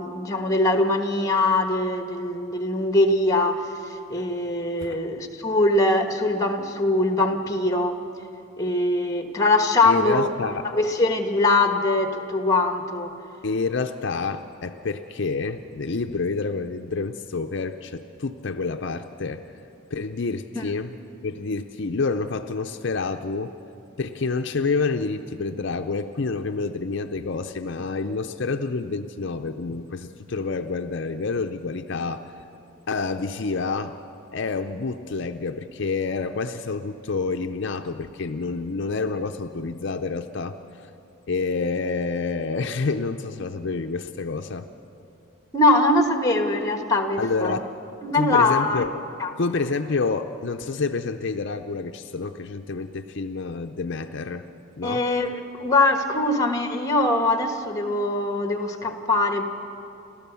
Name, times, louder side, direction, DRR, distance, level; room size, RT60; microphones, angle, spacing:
voice 1, 0.0-8.0 8.6-10.3 10.6-13.1 20.5-20.6 45.5-47.6 48.0-48.8 49.2-49.3 54.8-59.4, left 2 dB, 15° left, 5 dB, 1.2 m, -22 dB
voice 2, 9.8-10.7 13.4-19.4 19.9-20.9 21.2-23.5 24.0-32.3 32.9-33.9 34.3-40.6 41.3-44.7 47.2-47.7 48.1-48.9 49.4-54.5 54.8-55.0, left 4 dB, 55° left, 6 dB, 0.6 m, -28 dB
29.0 x 13.5 x 7.0 m, 2.8 s
head